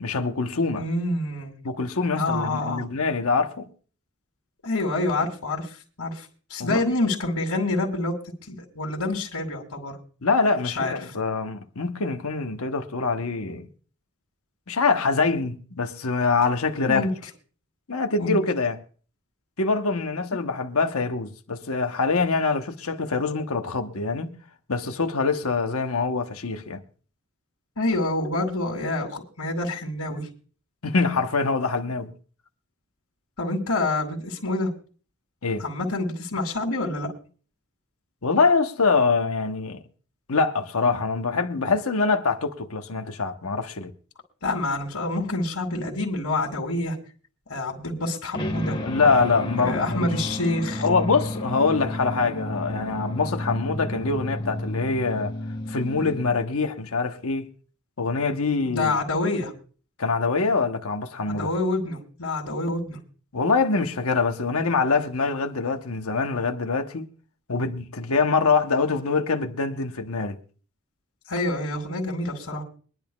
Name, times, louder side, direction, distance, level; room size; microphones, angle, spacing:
voice 1, 0.0-0.8 1.6-3.7 6.6-6.8 10.2-13.7 14.7-17.1 17.9-18.8 19.6-24.3 24.7-26.8 30.8-32.1 35.4-35.7 38.2-39.8 40.3-43.9 48.8-50.1 50.8-55.3 55.7-57.5 58.0-58.9 60.0-61.5 63.3-67.0 67.5-70.4, left 4 dB, 70° left, 1.1 m, -24 dB
voice 2, 0.7-1.6 2.1-2.9 4.6-8.1 8.4-10.0 10.6-11.1 16.8-17.1 18.2-18.3 27.8-30.3 33.4-34.7 35.6-37.1 44.4-47.0 47.5-48.8 49.6-50.9 58.6-59.5 61.3-63.0 71.3-72.6, left 2 dB, 90° left, 2.4 m, -27 dB
sound 1, 48.3-56.6, left 1 dB, 25° left, 1.5 m, -32 dB
23.5 x 10.5 x 2.3 m
head